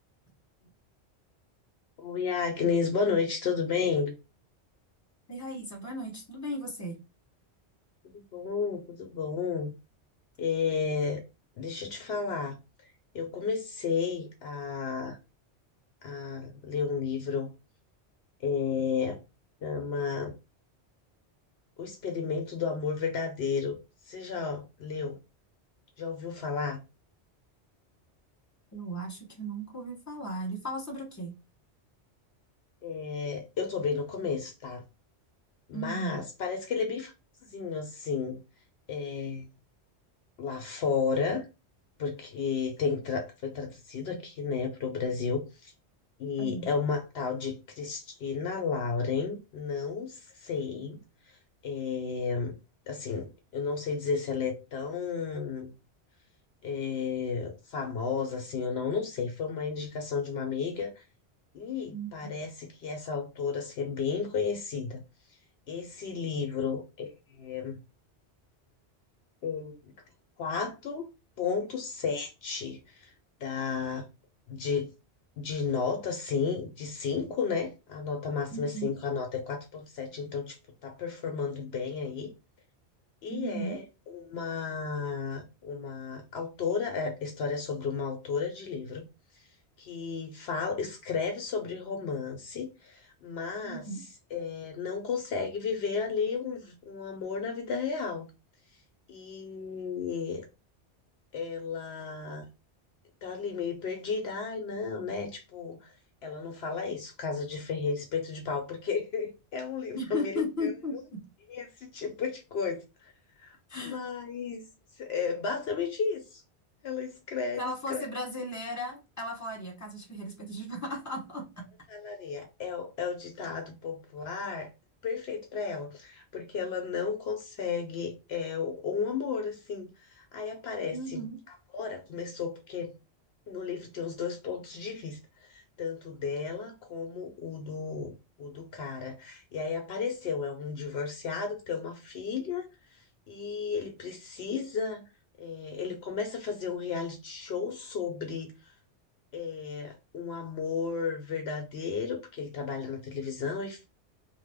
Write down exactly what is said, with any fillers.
Oi, Agnes, boa noite, tudo bem? Oi, Raíssa, boa noite. Tudo bem, e você? Tudo bom, tudo bom. É, deixa eu te falar, eu comecei a, a ler um livro, é, chama O Experimento do Amor Verdadeiro. Você já leu? Já ouviu falar? Eu acho que eu nunca ouvi falar. Ele fala sobre o quê? É, eu tô bem no começo, tá? Uhum. Mas parece que ele é bem famosinho, assim, é, lá fora, porque tem tra- foi traduzido aqui, né, para o Brasil. E é Uhum. uma tal de Cristina Lauren, não sei, é, assim, eu não sei dizer se ela é tão é, famosa assim ou não, não sei, foi uma indicação de uma amiga e Uhum. parece que essa autora assim, é bem conhecida. Esse livro é quatro ponto sete da, de, de nota, assim, de cinco, né? A nota máxima é Uhum. cinco, a nota é quatro ponto sete, então, tipo, tá performando bem aí. E Uhum. é uma, uma autora, é, a história é sobre uma autora de livro que fala, escreve sobre romance, Uhum. mas é, não consegue viver ali um, um amor na vida real. E ela tá ali meio perdida. Ai, não, né? Tipo, ela não fala isso, Casa de Ferreira, Espeto de Pau, porque é um livro americano, não tem esse tipo de coisa. Mas é basicamente isso. Ela Se escreve, ela fosse escreve. brasileira, ela falaria Casa de Ferreira, Espeto de Pau. Maria, é, o- é o ditado popular perfeito para ela, porque ela não consegue é, o- um amor assim. Aí aparece, Uhum. agora começou, porque no livro tem os dois pontos de vista, tanto dela como o do, o do cara. E aí apareceu, é um divorciado que tem uma filha e ele precisa, é, ele começa a fazer um reality show sobre é, um amor verdadeiro, porque ele trabalha na televisão e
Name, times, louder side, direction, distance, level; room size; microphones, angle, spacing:
voice 1, 2.0-4.2 8.0-9.7 10.4-11.2 11.6-12.6 13.1-15.2 16.0-17.5 18.4-19.2 19.6-20.3 21.8-23.8 24.1-25.2 26.0-26.8 32.8-34.8 35.7-37.1 37.4-38.4 38.9-39.5 40.4-41.5 42.0-45.7 46.2-51.0 51.3-51.4 51.6-52.5 52.9-55.7 56.6-61.0 61.5-65.0 65.7-67.1 67.4-67.8 69.4-69.9 70.4-71.1 71.4-73.1 73.4-74.1 74.5-74.9 75.4-80.6 80.8-82.3 83.2-89.1 89.8-93.9 94.3-98.3 99.1-100.4 101.3-102.5 103.2-105.9 106.2-110.7 111.5-113.1 113.4-114.6 115.0-116.4 116.8-118.0 121.9-124.7 125.0-131.3 131.7-132.9 133.5-142.7 142.9-143.0 143.3-145.0 145.4-148.7 149.3-153.9, left 5 dB, 70° left, 0.8 m, -33 dB
voice 2, 5.3-7.0 28.7-31.4 35.7-36.2 46.4-46.7 61.9-62.3 78.5-78.9 83.3-83.8 93.6-94.0 109.9-111.2 113.7-114.0 117.6-121.7 130.9-131.4, equal, 15° left, 1.0 m, -36 dB
2.8 x 2.1 x 3.4 m
omnidirectional pair, 1.1 m